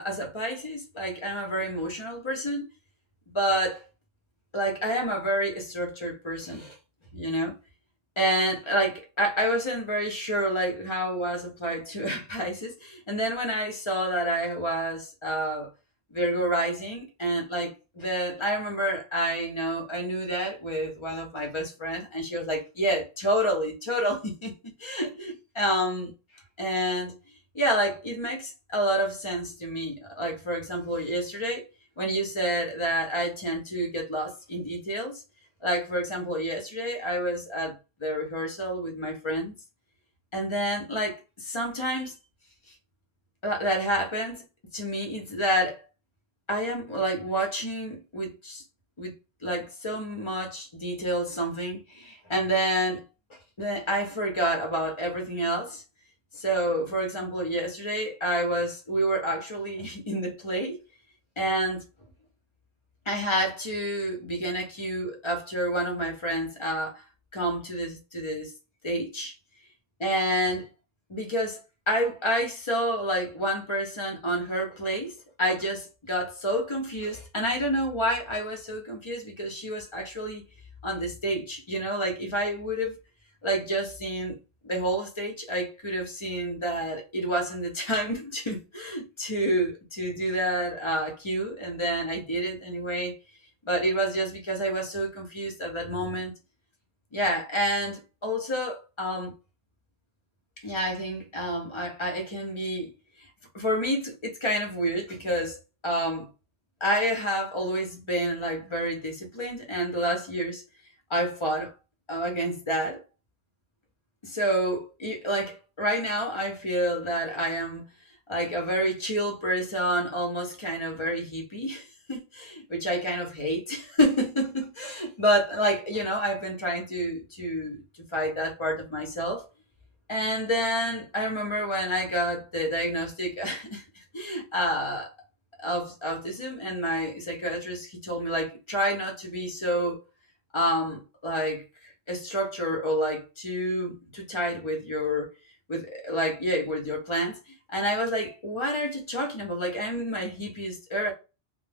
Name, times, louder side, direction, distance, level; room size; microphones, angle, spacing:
voice 1, 0.0-2.7 3.3-3.8 4.5-6.8 7.1-7.6 8.2-15.7 16.1-26.1 26.6-27.2 27.5-31.6 32.0-35.2 35.6-39.5 40.3-42.1 43.4-44.5 44.7-45.8 46.5-48.6 49.0-49.1 49.4-53.0 53.6-55.8 56.3-60.8 61.4-61.8 63.1-67.0 67.3-68.5 68.8-69.3 70.0-70.7 71.1-71.6 71.9-80.4 80.8-83.0 83.4-84.4 84.6-93.2 93.6-96.3 97.1-99.3 100.6-102.9 103.5-105.6 105.8-106.3 106.8-110.6 111.1-111.7 112.1-113.0 114.2-117.9 118.3-127.8 128.1-129.5 130.1-133.8 134.1-135.1 135.6-140.0 140.5-141.6 142.1-145.3 145.7-147.4 147.7-151.1, equal, 30° left, 0.7 m, -29 dB
2.2 x 2.1 x 3.3 m
omnidirectional pair, 1.2 m